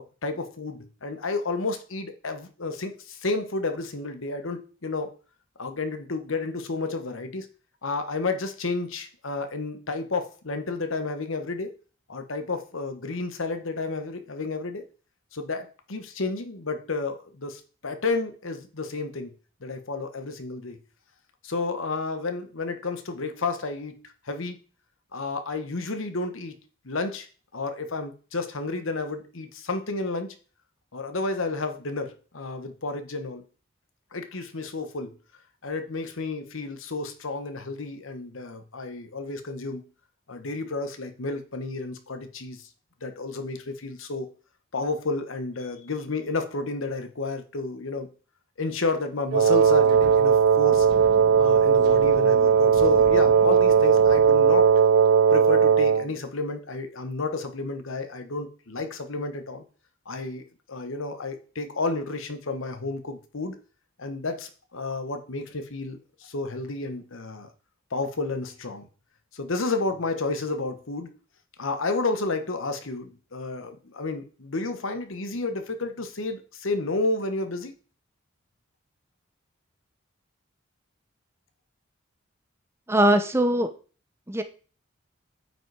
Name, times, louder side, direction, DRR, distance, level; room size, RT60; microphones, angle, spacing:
voice 1, 0.0-5.1 5.6-7.5 7.8-11.7 12.1-14.8 15.3-19.3 19.6-20.8 21.4-24.6 25.1-26.6 26.8-27.3 27.5-30.3 30.9-33.4 34.1-35.2 35.6-39.8 40.3-42.7 43.0-44.3 44.7-48.1 48.6-50.9 51.4-54.7 55.3-59.6 60.1-60.4 60.7-63.6 64.0-67.5 67.9-68.9 69.3-71.1 71.6-77.7, left 3 dB, 75° left, 8 dB, 1.2 m, -31 dB
Wind instrument woodwind instrument, 49.3-56.1, right 6 dB, 70° right, 0.4 m, -18 dB
Wind, 49.5-55.1, right 1 dB, 55° right, 1.3 m, -43 dB
voice 2, 82.9-83.7 84.3-84.4, right 1 dB, 10° right, 8 dB, 0.8 m, -21 dB
9.1 x 5.5 x 4.7 m, 0.38 s
head